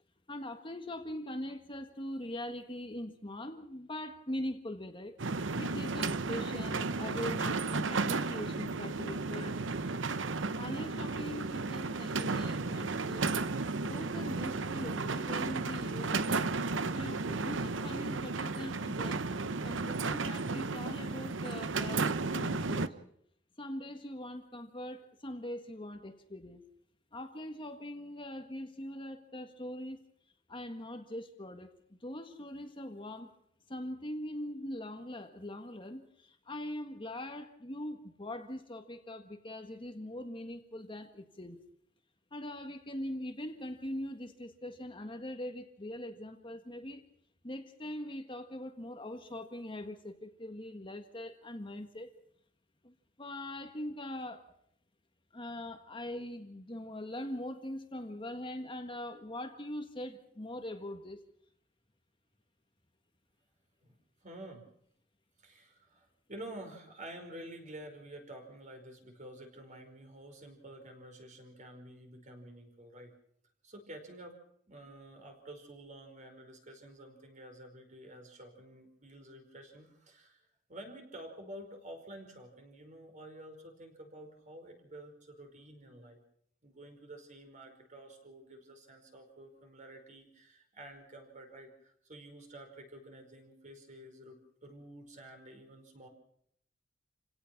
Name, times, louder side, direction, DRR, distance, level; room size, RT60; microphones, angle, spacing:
voice 1, 0.3-5.2 5.6-9.5 10.6-13.3 13.8-16.7 16.9-19.2 19.6-23.1 23.6-26.6 27.1-30.0 30.5-31.7 32.0-33.3 33.7-41.6 42.3-47.1 47.4-52.1 52.8-54.4 55.3-61.2, left 1 dB, 25° left, 6 dB, 1.7 m, -42 dB
sound 1, 5.2-22.9, right 3 dB, 75° right, 0.9 m, -34 dB
voice 2, 63.8-64.7 65.4-73.1 73.6-74.4 74.7-80.4 80.7-86.2 86.6-96.1, right 1 dB, 40° right, 4 dB, 5.0 m, -50 dB
28.5 x 17.5 x 6.0 m, 0.69 s
head